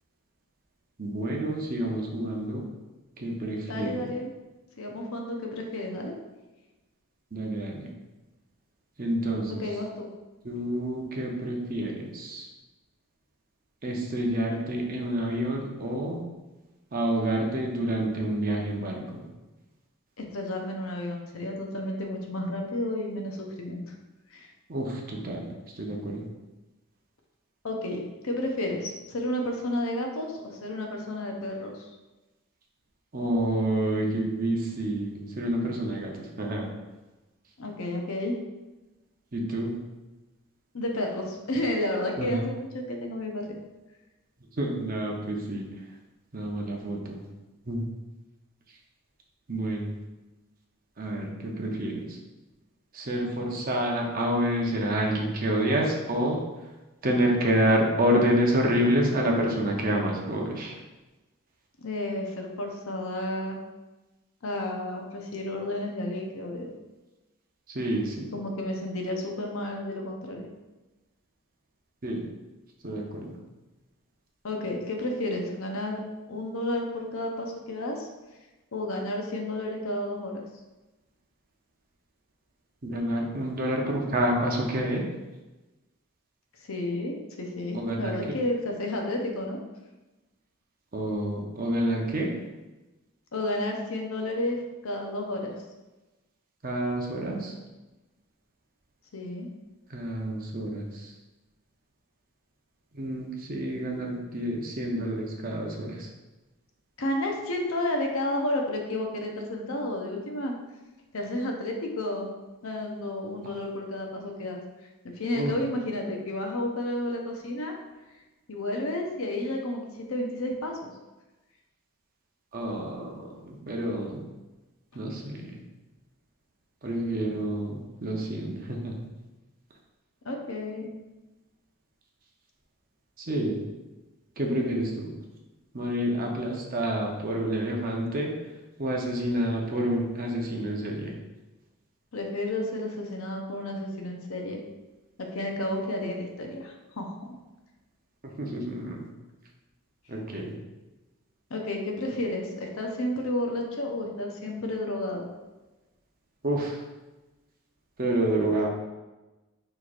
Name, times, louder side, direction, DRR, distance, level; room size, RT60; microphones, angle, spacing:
voice 1, 1.0-2.6 3.2-4.1 7.3-7.9 9.0-9.6 10.4-12.5 13.8-16.2 16.9-19.3 24.7-25.5 25.8-26.3 33.1-36.1 36.4-36.7 39.3-39.8 42.2-42.4 44.6-45.7 46.3-47.2 47.7-47.8 49.5-49.9 51.0-52.0 52.9-56.4 57.0-60.8 67.7-68.3 72.0-72.2 72.8-73.4 82.8-85.1 87.7-88.4 90.9-92.3 96.6-97.5 99.9-101.1 102.9-106.1 115.3-115.5 122.5-123.1 123.4-124.2 124.9-125.6 126.8-129.1 133.2-133.6 134.4-135.1 135.7-138.3 138.8-141.1 148.2-149.1 150.1-150.5 156.4-156.8 158.0-158.7, right 1 dB, 40° right, 0 dB, 0.7 m, -28 dB
voice 2, 3.7-4.3 4.8-6.1 9.5-10.1 20.2-23.8 24.3-24.5 27.6-28.0 28.2-31.9 37.6-38.3 40.7-43.4 61.8-63.6 64.4-66.7 68.3-70.4 74.4-76.0 76.3-78.1 78.7-80.4 86.7-89.6 93.3-95.5 99.1-99.5 107.0-110.5 111.1-112.3 112.6-114.6 115.2-117.7 118.5-119.8 120.1-120.8 130.2-130.9 142.1-144.6 145.2-147.4 151.5-155.3, left 1 dB, 70° left, 1 dB, 0.7 m, -31 dB
4.8 x 4.4 x 2.5 m, 1.1 s
head